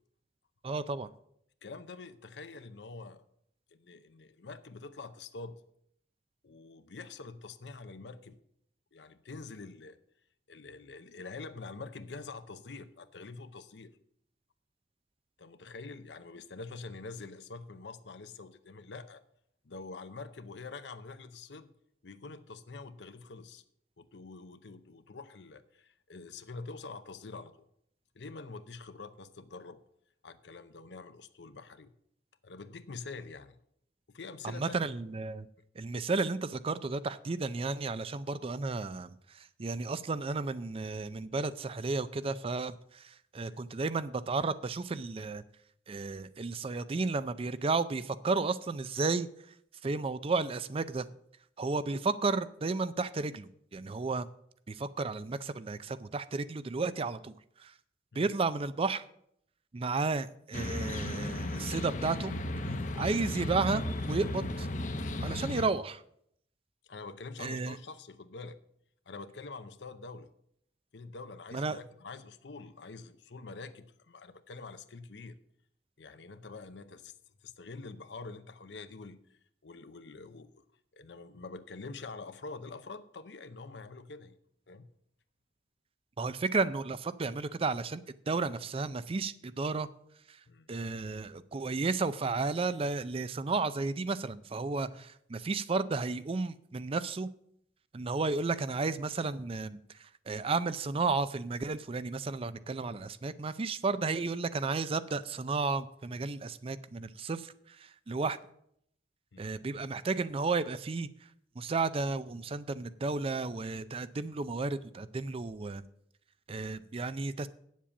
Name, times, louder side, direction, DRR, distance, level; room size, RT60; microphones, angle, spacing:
voice 1, 0.6-1.1 34.4-35.5 35.8-45.4 45.9-49.3 49.8-51.1 51.6-54.3 54.7-57.3 57.6-57.7 58.1-59.0 59.7-62.4 62.7-64.7 65.2-66.0 67.4-67.8 71.5-71.8 86.2-89.9 90.3-90.4 90.7-97.3 97.9-108.4 109.4-111.3 111.6-115.8 116.5-117.5, right 3 dB, 35° right, 15 dB, 0.4 m, -33 dB
voice 2, 1.6-3.2 3.7-5.6 6.4-8.4 8.9-10.0 10.5-13.9 15.4-19.2 19.6-21.7 22.0-23.6 24.0-27.6 28.1-29.8 30.2-31.9 32.4-33.6 34.1-34.8 58.1-58.2 66.8-68.6 69.1-70.3 70.9-75.4 76.0-77.1 77.4-80.6 80.9-84.4 84.7-84.9 90.5-90.7 109.3-109.5, left 3 dB, 80° left, 11 dB, 0.7 m, -46 dB
sound 1, 60.5-65.7, left 1 dB, 45° left, 0.8 m, -35 dB
8.7 x 7.4 x 7.0 m, 0.70 s
head